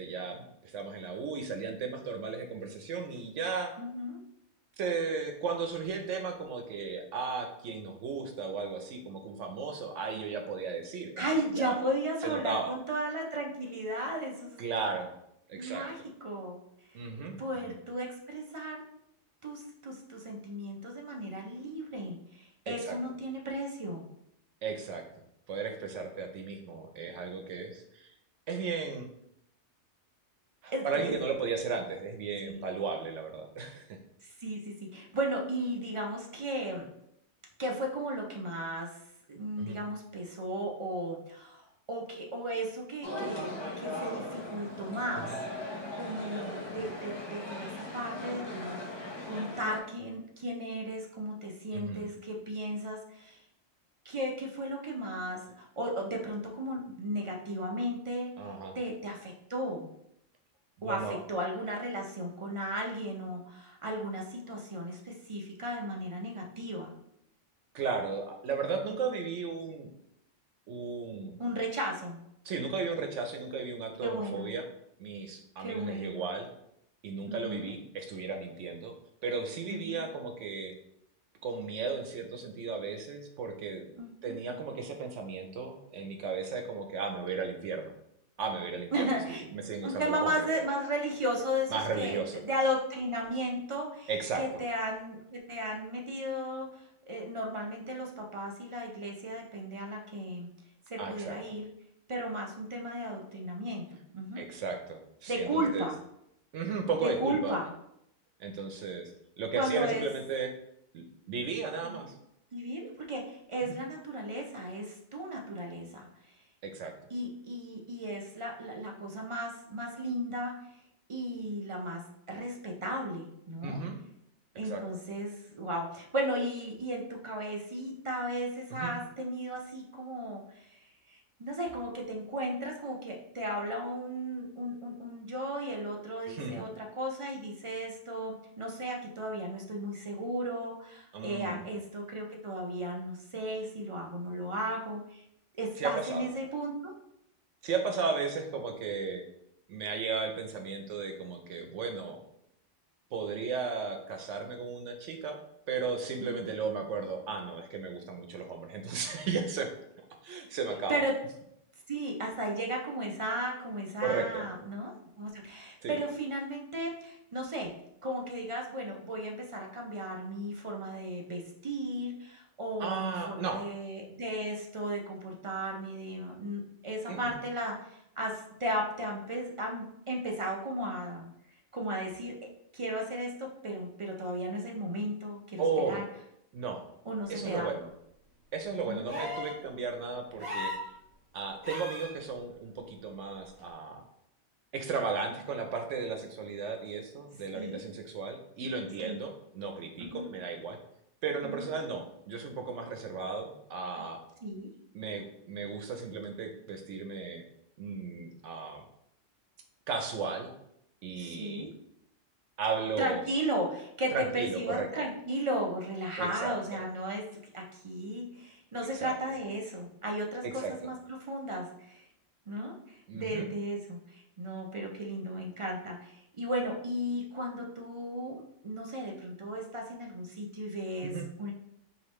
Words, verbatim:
ya estábamos en la U y salían temas normales de conversación y ya Ujú. se- cuando surgía el tema como que, ah, quién nos gusta o algo así, como que un famoso, ahí yo ya podía decir, Ay, entonces ya ya podías se hablar con notaba. toda la tranquilidad, eso es Claro, exacto. mágico. Ujú, ujú. Poder tú expresar tus, tus, tus sentimientos de manera libre. Eso no Exacto, tiene precio. exacto. Poder expresarte a ti mismo es algo que es, es bien, Es, para alguien que no es- lo podía hacer antes, es bien sí, valuable, la verdad. sí, sí, sí. Bueno, y digamos que, ¿qué fue como lo que más, mm, Ujú. digamos, pesó o, o que, o eso que, que, que se dificultó más, como de, de, de toda esa parte de tú contar quién, quién eres, cómo te sientes, Ujú. qué piensas? ¿Qué qué fue lo que más o o de pronto como negativamente Ajá. te te afectó, o afectó Bueno, alguna relación con alguien, o alguna situación específica de manera negativa? claro, la verdad nunca viví un, un, Un rechazo. sí, nunca viví un rechazo y nunca viví un acto de Qué bueno, homofobia. Mis qué amigos les dio bueno. igual y nunca lo Ujú, viví, estuviera mintiendo, pero sí ujú, vivía como que con miedo en cierto sentido a veces porque ujú. tenía como que ese pensamiento en mi cabeza de como que, ah, me voy a ir al infierno, ah, me voy a ir al infierno si me siguen Un usando tema los más de hombres, más religioso de más esos que de religioso. de adoctrinamiento que Exacto, te han que te han metido, eh, normalmente los papás y la iglesia, depende a la que se ah, pudiera exacto, ir, pero más un tema de adoctrinamiento. Ujú. exacto. De Sí, culpa, entonces, ujú, un poco de de culpa. culpa, Entonces, lo que hacía cuando era es simplemente vivía nada más. vivi vivir, porque es la naturaleza, es tu naturaleza. Exacto. Y y y es la la la cosa más más linda y la más respetable, ¿no? Ujú, exacto. Entonces, guau. Bueno, y y en tu cabecita, a veces Ujú. has tenido así como, no sé, como que te encuentras, como que te habla un un un un yo y el otro dice otra cosa y dice esto, no sé, aquí todavía no estoy muy seguro, eh, a Mm, esto creo que todavía no sé si lo hago o no lo hago. sí ha ¿Estás en pasado. ese punto? Sí ha pasado a veces como que me ha llegado el pensamiento de como que, bueno, podría casarme con una chica, pero simplemente luego me acuerdo, ah, no, es que me gustan mucho los hombres, entonces ya se, se me Pero acaba. sí, hasta ahí llega como esa como Correcto. esa, ¿no? Emoción. Pero Sí. finalmente, no sé, como que digas, bueno, voy a empezar a cambiar mi forma de vestir, o mi Ah, forma no. de de esto, de comportarme, de, mm, esa Mm, parte mm. la has te ha te ha empe han empezado como a como a decir, eh, quiero hacer esto, pero pero todavía no es el momento, quiero esperar, Oh, no. o no se Eso te es lo da. bueno. Eso es lo bueno, no me tuve que cambiar nada porque ah, tengo amigos que son un poquito más ah, extravagantes con la parte de la sexualidad y eso, de la Sí, orientación sexual, y lo sí. entiendo, no critico, Ujú, me da igual, pero en lo ujú. personal no, yo soy un poco más reservado, ah, Sí, me, me gusta simplemente vestirme mm, ah, casual sí. y hablo Tranquilo, que te tranquilo, perciban correcto, tranquilo, relajado, o sea, exacto, no es aquí no se trata exacto, de eso, hay otras cosas más exacto. profundas, ¿no? De Ujú, de eso. No, pero qué lindo, me encanta. Y bueno, y cuando tú, no sé, de pronto estás en algún sitio y ves ujú.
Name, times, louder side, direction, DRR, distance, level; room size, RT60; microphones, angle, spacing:
voice 1, 0.0-3.7 4.8-11.2 11.5-11.8 12.2-12.7 14.6-15.1 15.5-15.9 16.9-17.4 17.6-17.8 22.7-23.0 24.6-25.0 25.5-28.1 28.5-29.1 30.6-33.9 39.6-39.8 45.2-45.4 51.7-52.1 58.4-58.8 60.8-61.2 67.7-69.9 70.7-71.4 72.4-74.7 75.0-76.5 77.0-79.0 79.2-80.7 81.4-83.9 84.2-87.9 88.4-90.5 91.7-92.4 94.1-94.4 101.0-101.4 104.4-105.9 106.5-107.5 108.4-110.6 110.9-112.1 113.6-113.8 116.6-116.9 123.6-124.0 124.6-124.8 128.7-128.9 136.3-136.6 141.1-141.7 145.8-146.3 147.6-149.2 149.7-152.2 153.1-155.4 155.7-159.7 160.2-161.0 164.0-164.5 165.8-166.0 172.8-173.6 177.1-177.4 185.6-186.0 186.5-186.8 187.3-187.9 188.5-190.7 191.3-194.0 194.7-200.8 201.2-204.2 204.9-207.4 207.8-208.8 209.9-210.5 211.0-211.7 212.6-213.2 214.1-215.0 216.2-216.6 218.9-219.1 220.6-220.7 223.1-223.5 231.0-231.3, right 5 dB, 80° right, 5 dB, 1.0 m, -35 dB
voice 2, 3.8-4.2 11.2-14.6 15.5-16.6 17.4-18.8 19.4-24.1 30.7-31.1 32.4-32.6 34.2-36.9 37.6-39.0 39.3-43.5 43.8-45.3 45.9-48.8 49.2-53.4 54.0-58.3 58.7-59.9 60.8-66.9 71.4-72.2 74.0-74.5 75.6-76.3 77.3-77.7 79.7-80.0 84.0-84.4 88.9-89.4 89.8-94.1 94.4-100.5 100.9-101.7 102.1-104.4 105.3-106.0 107.0-107.7 109.5-110.1 111.8-112.1 112.5-116.1 117.1-120.5 121.1-123.8 124.5-130.8 131.1-145.2 145.6-146.9 156.2-156.5 160.9-161.1 161.9-167.7 168.0-181.3 181.7-182.3 182.7-186.0 187.0-187.7 188.9-189.0 197.5-197.8 199.0-199.2 200.0-200.3 201.4-201.6 204.4-204.7 211.2-211.7 213.0-222.0 222.5-231.1 231.4-231.5, right 1 dB, 45° right, 0 dB, 0.4 m, -35 dB
sound 1, 43.0-49.8, left 1 dB, 25° left, 0.7 m, -39 dB
sound 2, 189.0-189.6 190.4-190.9 191.6-192.1 193.6-193.7, left 2 dB, 25° right, 1.6 m, -36 dB
4.8 x 2.8 x 3.1 m, 0.76 s
omnidirectional pair, 1.2 m